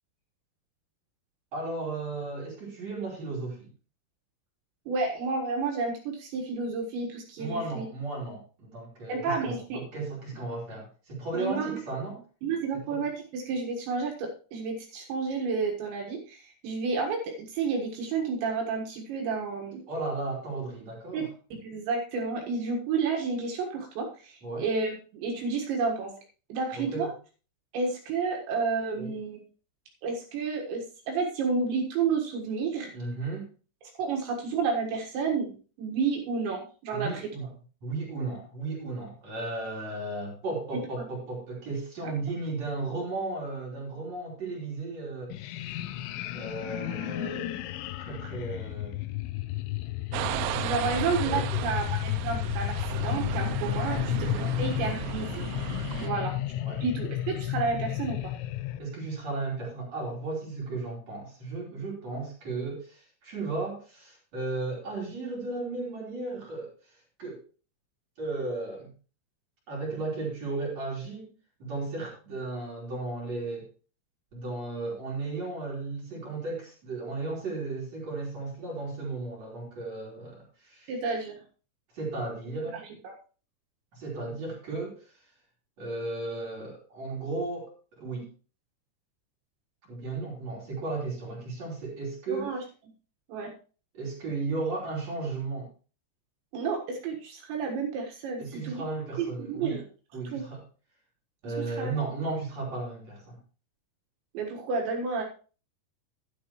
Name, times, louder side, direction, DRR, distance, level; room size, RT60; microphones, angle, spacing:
voice 1, 1.5-3.7 7.4-12.2 12.7-13.0 19.9-21.3 24.4-24.7 26.8-27.1 29.0-29.2 32.9-33.5 36.9-37.5 37.8-45.7 46.3-47.5 48.1-48.9 51.2-51.6 53.8-54.6 56.0-56.3 56.6-56.8 58.8-67.4 68.2-68.9 69.7-71.3 71.6-73.7 74.3-80.9 81.9-82.8 83.9-85.2 85.8-87.7 88.0-88.3 89.9-92.5 93.9-95.7 98.4-99.8 100.1-100.6 101.4-103.4, right 3 dB, 35° right, -3 dB, 3.9 m, -35 dB
voice 2, 4.9-7.9 9.1-9.9 11.4-11.8 12.4-19.8 21.1-26.1 26.5-27.1 27.7-29.4 30.0-33.0 34.0-37.2 41.0-41.1 50.6-55.5 56.0-56.4 56.8-58.3 80.9-81.4 82.7-83.1 92.3-92.6 93.3-93.5 96.5-98.8 99.2-99.8 100.3-100.4 101.5-101.9 104.3-105.2, right 4 dB, 70° right, 0 dB, 3.5 m, -31 dB
sound 1, 45.3-58.8, left 15 dB, 80° left, 2.8 m, -32 dB
sound 2, 50.1-56.1, right 13 dB, 85° right, 3.3 m, -35 dB
11.5 x 10.0 x 3.0 m, 0.37 s
omnidirectional pair, 5.9 m